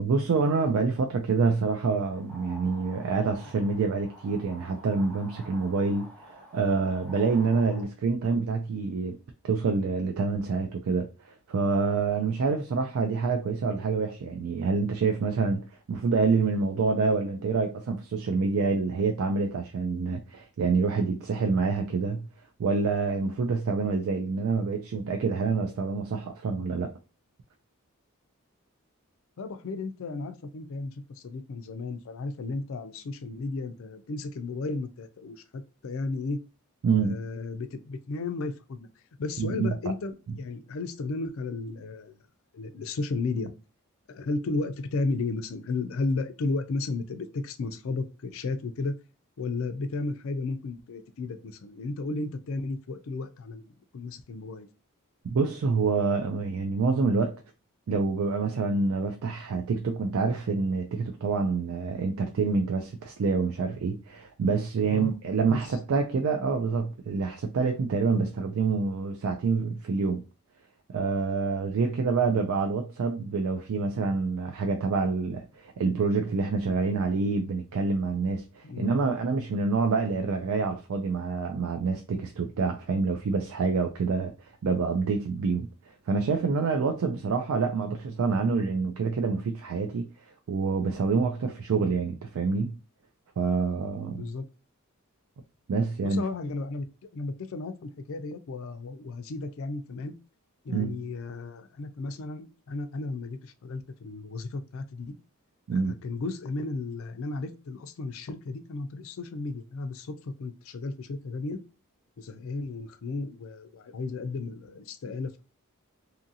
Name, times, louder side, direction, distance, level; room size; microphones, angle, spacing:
voice 1, 0.0-9.2 9.4-22.3 22.6-26.9 36.8-37.2 39.4-39.7 55.3-57.3 57.9-70.2 70.9-84.3 84.6-85.7 86.1-90.1 90.5-92.8 93.4-94.3 95.7-96.2 100.7-100.9 105.7-106.0, right 4 dB, 70° right, 0.4 m, -27 dB
sound 1, 1.9-7.8, right 1 dB, 5° left, 0.7 m, -49 dB
voice 2, 29.4-36.4 37.0-38.9 39.2-42.2 42.5-43.5 44.1-48.9 49.4-54.7 64.8-65.2 65.5-65.6 78.6-78.9 94.1-94.4 96.0-96.9 97.1-100.1 100.6-105.1 105.7-111.6 112.2-115.4, left 3 dB, 65° left, 0.4 m, -34 dB
2.7 x 2.5 x 2.7 m
head